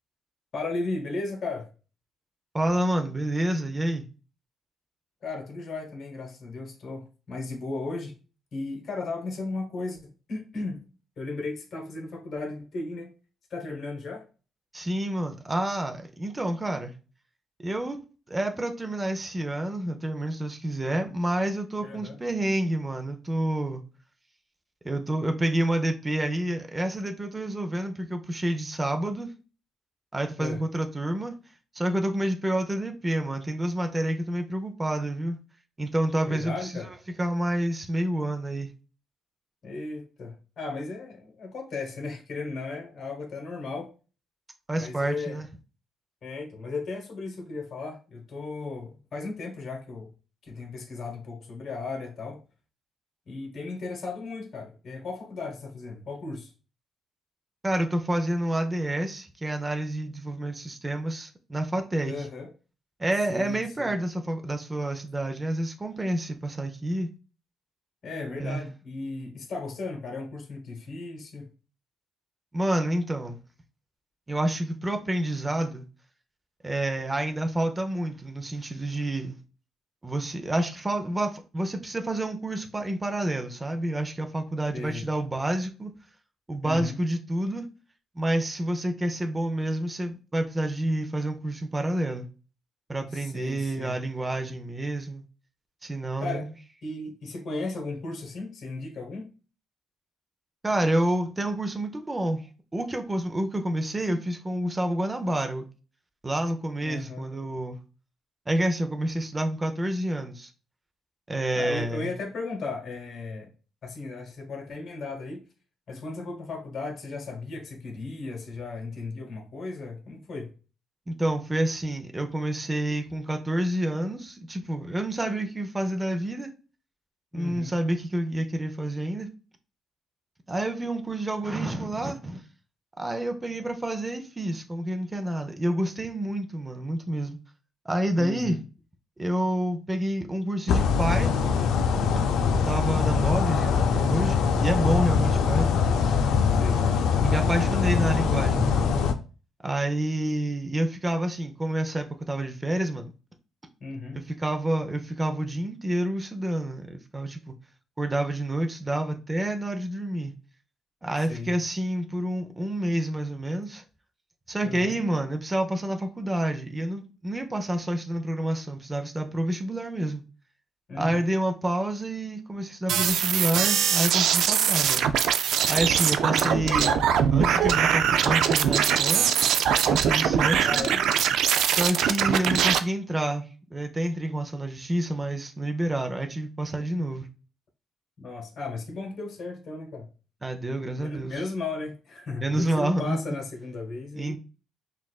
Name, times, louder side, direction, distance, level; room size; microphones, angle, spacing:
voice 1, 0.5-1.7 5.2-8.1 8.5-10.0 10.3-10.8 11.2-13.1 13.5-14.3 21.8-22.2 30.4-30.6 36.2-36.9 39.6-43.9 44.7-45.4 46.2-50.1 50.4-52.4 53.3-56.5 62.1-62.5 63.3-63.9 68.0-71.5 84.7-85.1 86.6-87.0 93.1-94.0 96.2-96.5 96.8-99.3 106.8-107.3 111.5-113.5 113.8-115.4 115.9-120.5 127.3-127.7 138.2-138.6 146.6-146.8 153.8-154.2 161.3-161.5 164.6-165.0 170.9-171.2 176.4-177.0 180.6-181.1 188.2-190.1 191.0-194.4, left 3 dB, 55° left, 1.2 m, -35 dB
voice 2, 2.5-4.0 14.7-16.9 17.6-18.0 18.3-23.8 24.8-29.3 30.1-31.3 31.7-35.4 35.8-36.5 37.2-38.7 44.7-45.5 57.6-62.1 63.0-67.1 68.4-68.6 72.5-73.4 74.3-75.8 76.6-79.3 80.0-85.9 86.5-87.7 88.2-92.3 92.9-95.2 95.8-96.5 100.6-102.4 102.7-105.7 106.2-107.8 108.5-110.5 111.3-112.1 121.1-126.5 127.3-129.3 130.5-132.4 133.0-137.4 137.9-138.6 139.2-141.5 142.6-146.2 147.2-148.9 149.6-153.1 154.1-157.5 158.0-160.3 161.0-163.8 164.5-170.2 170.9-175.1 175.7-177.0 177.3-179.3 179.9-180.9 181.7-183.4 183.7-187.3 190.4-191.3 192.4-193.2 194.2-194.4, right 1 dB, 20° right, 0.6 m, -28 dB
sound 1, 140.7-149.1, left 6 dB, 80° left, 0.4 m, -23 dB
sound 2, 172.9-182.8, right 8 dB, 80° right, 0.3 m, -22 dB
5.7 x 2.5 x 2.3 m
cardioid pair, 90°, 0 cm